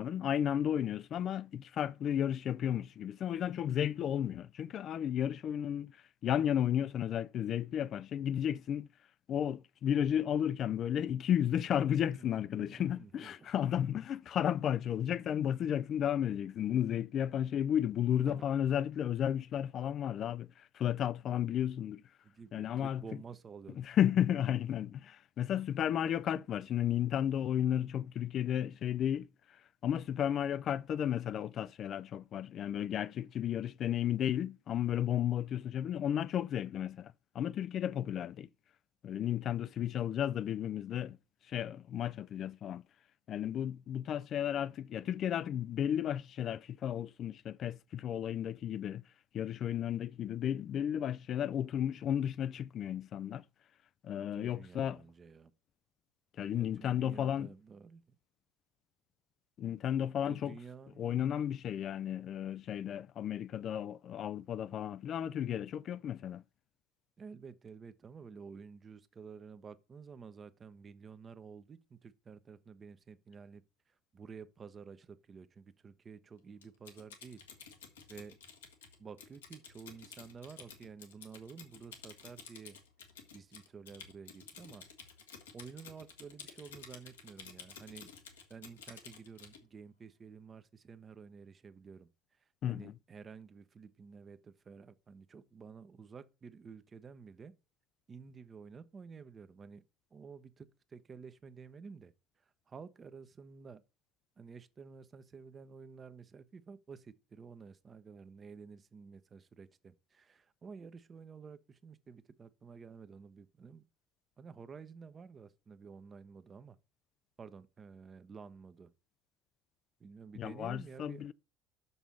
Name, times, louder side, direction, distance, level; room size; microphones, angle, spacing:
voice 1, 0.0-8.9 9.3-22.0 22.5-23.0 23.8-29.3 29.8-38.5 39.0-41.2 41.5-42.8 43.3-49.0 49.3-53.4 54.0-55.0 56.4-57.5 59.6-60.6 61.0-66.4 92.6-92.9 120.4-121.3, left 10 dB, 50° left, 0.3 m, -33 dB
voice 2, 12.6-13.5 18.1-18.4 22.2-23.9 54.2-55.5 56.5-58.2 60.3-61.3 67.2-77.4 78.1-78.4 79.0-82.8 83.3-84.8 85.5-88.1 88.5-97.5 98.1-99.8 100.1-102.1 102.7-103.8 104.4-113.8 114.4-116.8 117.4-118.9 120.0-121.3, right 5 dB, 35° right, 0.8 m, -51 dB
Typing, 76.6-89.6, left 6 dB, 90° left, 1.5 m, -52 dB
6.1 x 5.5 x 5.7 m
hypercardioid pair, 70°, 0 cm